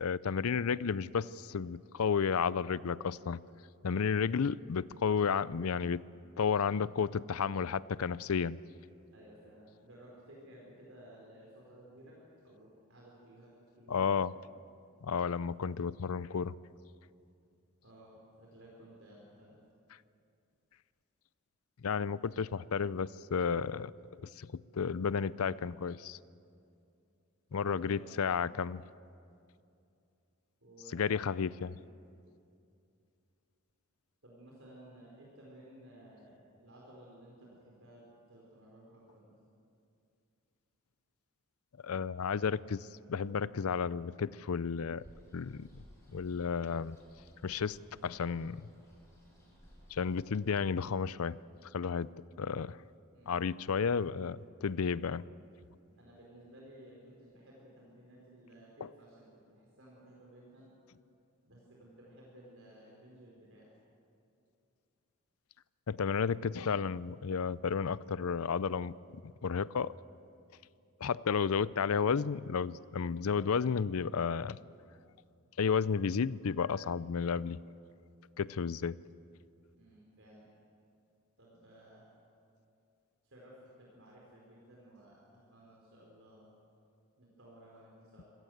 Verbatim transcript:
آه، تمارين الرجل مش بس بتقوي عضل رجلك اصلا. تمارين الرجل بتقوي ع- يعني بتطور عندك قوة التحمل حتى كنفسيا. ايوه فعلا، جربت تجري قبل كده لفترة كبيرة او قعدت فيها كتير فترة؟ اه. اه لما كنت بتمرن كورة. اه شكلك كنت محترف. يعني ما كنتش محترف بس آه، بس كنت البدني بتاعي كان كويس. مرة جريت اه ساعة كاملة، بس جري و خفيف يعني. طب مثلا ايه التمرين آه، العضلة اللي انت بتحبها ت- تمرنها اكتر مثلا؟ آه، عايز أركز، بحب أركز على الكتف وال وال والشيست، عشان عشان بتدي يعني ضخامة شوية، تخلي الواحد آه، مم. عريض شوية، آه، تدي هيبة يعني. انا بالنسبة لي كنتش بحب التمرينات الكتف عشان كنت بحسها مرهقة جدا، بس كنت بحب ال- البنج والدراع. التمرينات الكتف فعلا هي تقريبا أكتر عضلة مرهقة. حتى لو زودت عليها وزن، لو ز- لما بتزود وزن بيبقى أي وزن بيزيد بيبقى أصعب من اللي قبليه، في الكتف بالذات. مم. فعلا. طب آه، اتشرفت بمعرفتك جدا، وأتمنى إن شاء الله نتطور أنا وأنت سوا.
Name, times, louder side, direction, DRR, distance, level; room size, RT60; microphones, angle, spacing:
voice 1, 0.0-3.4 3.8-6.0 6.4-8.6 13.9-14.3 15.0-16.5 21.8-23.9 24.4-26.2 27.5-28.8 30.9-31.8 41.8-45.0 45.3-45.7 46.1-47.0 47.4-48.7 49.9-51.4 51.7-52.1 52.4-52.8 53.3-55.2 65.9-68.9 69.2-69.9 71.0-74.6 75.6-77.6 78.4-79.0, left 6 dB, 75° left, 19 dB, 0.5 m, -32 dB
voice 2, 9.1-12.2 12.4-14.2 17.8-19.5 27.5-28.3 30.6-31.3 34.2-39.4 53.1-53.4 56.0-60.7 61.4-63.7 79.8-80.5 81.4-82.0 83.2-86.5 87.2-88.3, right 1 dB, 60° right, -4 dB, 4.8 m, -56 dB
Bird, 44.9-50.8, equal, 15° left, 6.4 m, -59 dB
26.0 x 17.5 x 8.0 m, 2.5 s
head